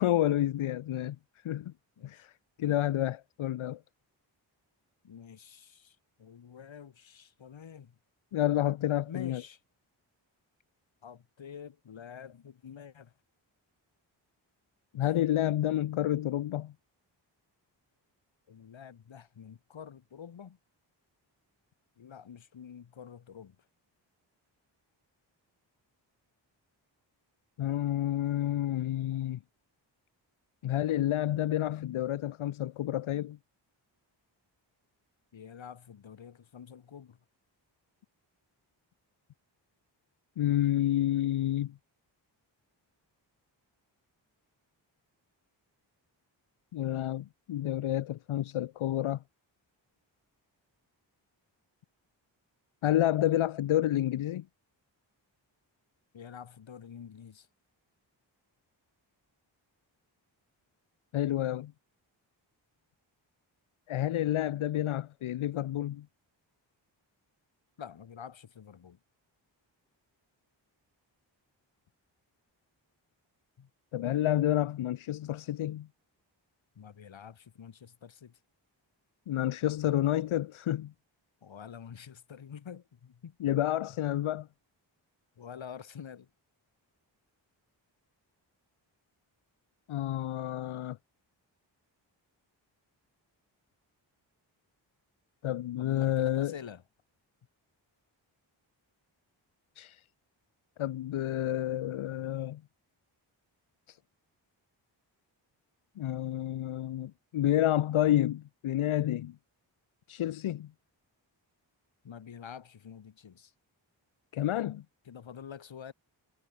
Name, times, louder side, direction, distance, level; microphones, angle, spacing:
voice 1, 0.0-1.2 1.4-1.7 2.0-2.3 2.6-3.8 8.3-9.4 14.9-16.7 27.6-29.4 30.6-33.4 40.4-41.7 46.7-49.2 52.8-54.4 61.1-61.7 63.9-66.1 73.9-75.9 79.3-80.9 83.4-84.5 89.9-91.0 95.4-96.5 99.8-100.0 100.8-102.6 103.9-104.0 106.0-109.3 110.1-110.7 114.3-114.8, left 12 dB, 85° left, 0.7 m, -29 dB
voice 2, 5.0-7.9 9.0-9.6 11.0-13.1 18.5-20.6 22.0-23.6 35.3-37.2 56.1-57.5 67.8-69.0 73.6-73.7 76.7-78.3 81.4-83.4 84.4-84.5 85.4-86.3 95.8-96.8 112.0-113.5 115.0-115.9, left 7 dB, 70° left, 1.7 m, -47 dB
cardioid pair, 40°, 47 cm